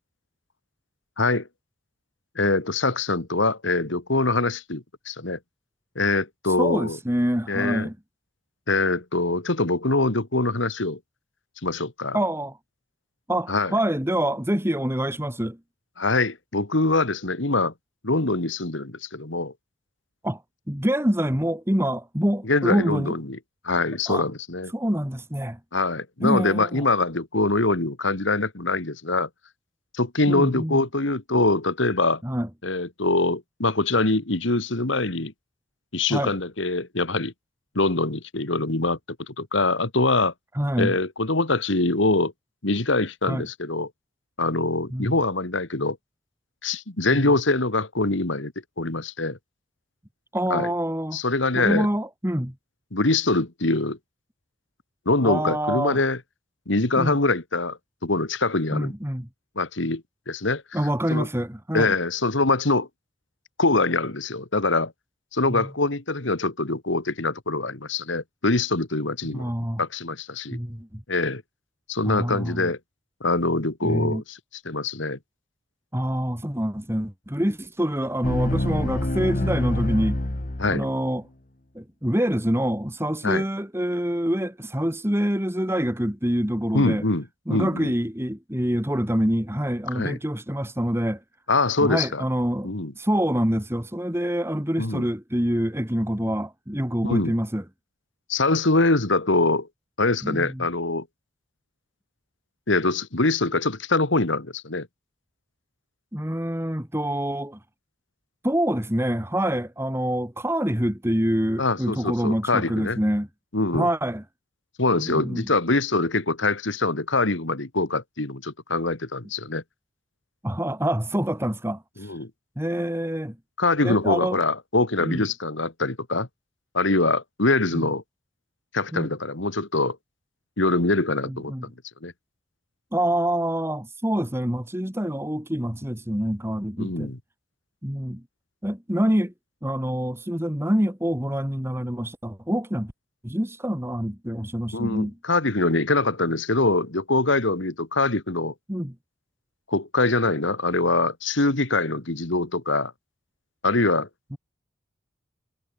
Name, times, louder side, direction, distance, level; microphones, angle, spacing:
voice 1, 1.2-1.5 2.4-5.4 6.0-7.0 7.5-7.9 8.7-11.0 11.6-12.2 13.5-13.7 16.0-17.7 18.0-19.5 22.5-23.2 23.6-24.7 25.7-29.3 29.9-32.2 32.6-35.3 35.9-37.3 37.8-39.0 39.3-40.3 40.8-42.3 42.6-43.9 44.4-46.0 46.6-48.5 48.8-49.4 50.5-50.7 51.1-51.9 52.9-54.0 55.1-56.2 56.7-58.9 59.6-60.8 61.1-61.3 61.7-62.9 63.6-64.9 65.3-69.5 69.8-70.6 71.1-71.4 71.9-72.8 73.2-74.4 74.7-75.2 80.6-80.9 83.2-83.4 86.7-87.2 87.5-87.9 89.9-90.2 91.5-92.2 92.6-92.9 94.8-95.0 97.0-97.3 98.3-99.7 100.0-101.1 102.7-104.9 111.6-113.0 113.5-113.9 114.8-119.6 122.0-122.3 123.6-126.3 126.7-128.0 128.7-130.0 130.6-131.5 132.0-132.1 136.8-137.2 144.7-148.5 149.7-152.9 153.6-154.1, left 2 dB, 70° left, 2.1 m, -24 dB
voice 2, 6.5-8.0 12.1-12.6 13.3-15.6 20.2-20.4 20.7-23.1 24.1-24.2 24.7-25.6 26.2-26.9 30.3-30.8 32.2-32.5 36.1-36.3 40.5-41.0 43.3-43.5 44.9-45.2 47.1-47.3 50.3-51.2 51.5-52.5 55.2-56.0 57.0-57.2 58.7-59.3 60.7-62.0 65.4-65.7 69.2-69.8 70.5-71.0 72.0-72.7 73.8-74.2 75.9-80.2 80.7-81.3 81.7-87.0 87.5-91.2 91.8-97.6 100.2-100.7 106.1-107.6 108.4-113.3 113.7-114.2 115.0-115.5 120.4-122.1 122.6-123.4 123.8-124.4 125.0-125.2 127.7-127.9 128.9-129.1 131.2-131.6 132.9-137.1 137.8-138.2 138.6-139.3 139.6-142.9 143.2-145.1 148.7-148.9 154.3-154.4, equal, 10° right, 2.7 m, -26 dB
sound 1, 78.2-81.0, left 1 dB, 40° left, 1.5 m, -26 dB
head